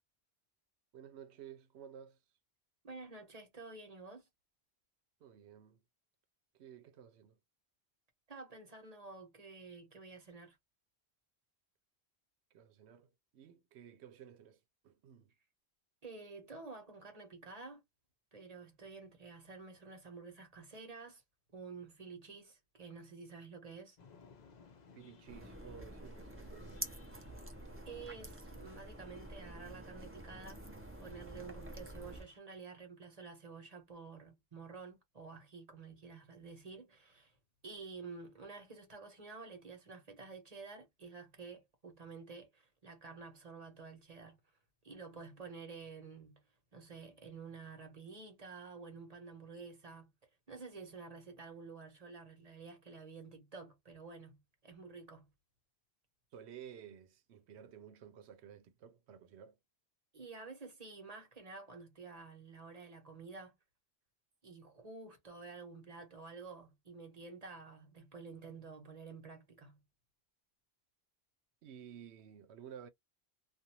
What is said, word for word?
Buenas noches, ¿cómo andás? Buenas noches, ¿todo bien y vos? Todo bien. ¿Qué, qué estás haciendo? Estaba pensando qué, qué voy a cenar. ¿Qué vas a cenar? ¿Y qué, qué opciones tenés? Eh, todo va con carne picada, pero estoy entre hacerme unas hamburguesas caseras, un Philly cheese, que no sé si sabes lo que es. Philly cheese, no, decime qué es. Es básicamente agarrar la carne picada, ponerle un poquito de cebolla. Yo en realidad reemplazo la cebolla por morrón o ají, como le quieras decir. Y mm, una vez que eso está cocinado, le tiras unas fetas de cheddar y dejas que justamente la carne absorba todo el cheddar. Y lo podés poner en, no sé, en una rapidita o en un pan de hamburguesa. No sé si es una receta de algún lugar, yo la realidad es que la vi en TikTok, pero bueno, es muy rico. ¿Solés inspirarte mucho en cosas que ves de TikTok para cocinar? Y a veces sí, más que nada cuando estoy a la hora de la comida y justo veo algún plato o algo y me tienta, después lo intento poner en práctica. ¿Y alguna vez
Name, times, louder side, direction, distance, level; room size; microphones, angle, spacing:
voice 1, 0.9-2.2 5.2-5.8 6.5-7.4 12.5-15.3 24.9-26.9 56.3-59.6 71.6-72.9, right 8 dB, 90° right, 0.9 m, -54 dB
voice 2, 2.8-4.3 8.3-10.6 16.0-17.8 18.3-21.2 21.5-24.0 27.8-30.6 31.0-37.3 37.6-44.4 44.8-46.4 46.7-50.1 50.5-55.3 60.1-63.6 64.4-69.8, right 4 dB, 40° right, 1.1 m, -50 dB
sound 1, 24.0-32.4, left 5 dB, 55° left, 0.5 m, -64 dB
sound 2, 25.3-32.2, right 1 dB, 15° right, 0.5 m, -48 dB
2.5 x 2.3 x 2.9 m
omnidirectional pair, 1.1 m